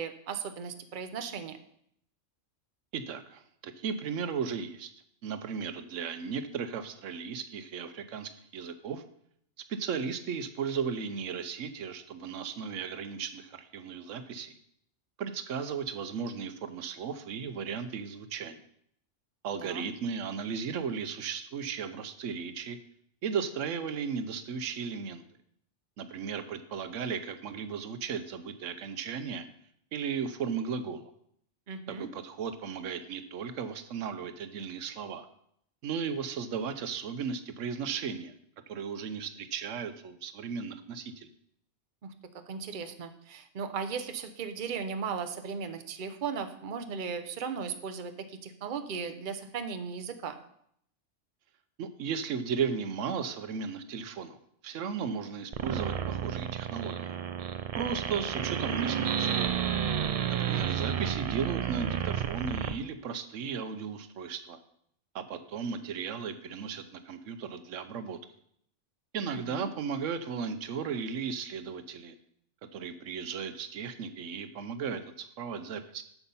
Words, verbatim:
особенности произношения? Итак, такие примеры уже есть. Например, для некоторых австралийских и африканских языков специалисты использовали нейросети, чтобы на основе ограниченных архивных записей предсказывать возможные формы слов и варианты их звучания. Так. Алгоритмы анализировали существующие образцы речи и достраивали недостающие элементы. Например, предполагали, как могли бы звучать забытые окончания или формы глаголов. Такой Мгм. подход помогает не только восстанавливать отдельные слова, но и воссоздавать особенности произношения, которые уже не встречаются у современных носителей. Ух ты, как интересно. Ну, а если все-таки в деревне мало современных телефонов, можно ли все равно использовать такие технологии для сохранения языка? Ну, если в деревне мало современных телефонов, все равно можно использовать похожие технологии. Просто с учетом местных условий. Например, записи делают на диктофоны или простые аудиоустройства, а потом материалы переносят на компьютер для обработки. Иногда Мгм. помогают волонтеры или исследователи, которые приезжают с техникой и помогают оцифровать записи.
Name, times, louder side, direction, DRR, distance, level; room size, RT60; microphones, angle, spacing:
voice 1, 0.0-1.6 19.5-19.9 31.7-32.1 42.0-42.1 42.5-50.4 69.3-69.7, right 6 dB, 45° right, 8 dB, 0.8 m, -37 dB
voice 2, 2.9-4.9 5.2-9.0 9.7-14.6 15.2-18.6 19.4-22.8 23.2-25.2 26.0-29.5 29.9-31.1 31.9-35.3 35.8-38.3 38.7-41.3 51.8-54.4 54.6-57.2 57.7-59.6 60.3-64.6 65.1-68.2 69.1-72.1 72.7-76.0, right 6 dB, 85° right, 10 dB, 1.1 m, -35 dB
sound 1, 55.5-62.7, right 8 dB, 65° right, 0.3 m, -31 dB
8.2 x 7.1 x 5.4 m, 0.70 s
omnidirectional pair, 1.3 m